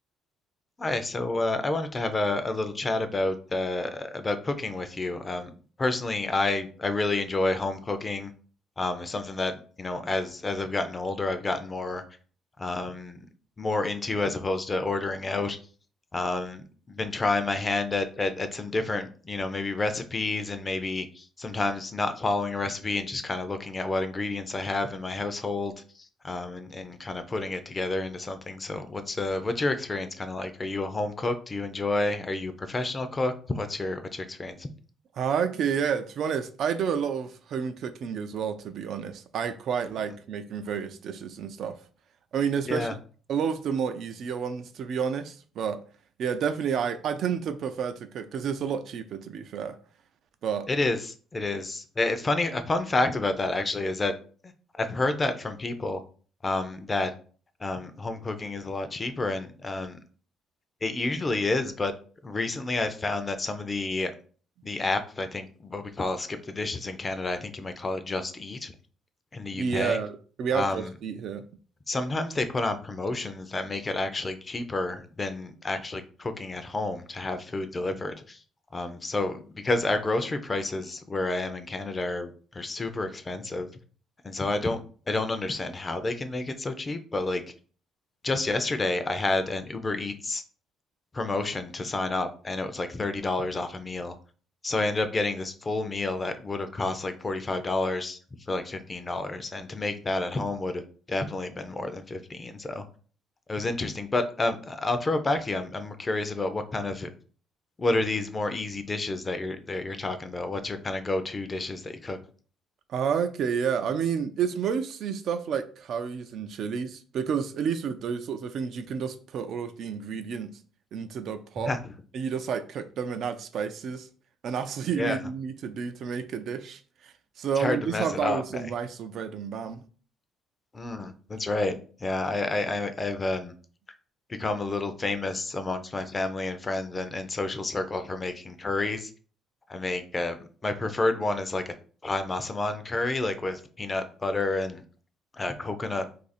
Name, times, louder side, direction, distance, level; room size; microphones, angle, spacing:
voice 1, 0.8-5.5 5.8-8.3 8.8-12.0 12.6-13.2 13.6-15.6 16.1-34.7 42.7-42.9 50.7-54.1 54.8-56.0 56.4-57.1 57.6-60.0 60.8-61.9 62.2-64.1 64.6-68.7 69.3-70.0 70.5-70.9 71.9-78.4 78.7-82.3 82.5-83.7 84.2-84.8 85.1-87.4 88.2-90.4 91.1-94.2 94.6-98.2 98.5-102.8 103.5-107.1 107.8-112.2 121.6-121.9 125.0-125.2 127.6-128.4 130.7-133.5 134.4-139.1 139.7-141.7 142.0-144.8 145.4-146.1, left 2 dB, 25° left, 0.4 m, -29 dB
voice 2, 35.2-41.8 42.3-42.9 43.3-45.8 46.2-49.8 50.4-50.7 69.5-71.5 112.9-120.6 120.9-121.7 122.1-124.1 124.4-129.8, right 7 dB, 60° right, 0.3 m, -30 dB
2.7 x 2.5 x 4.1 m
cardioid pair, 115°, 0 cm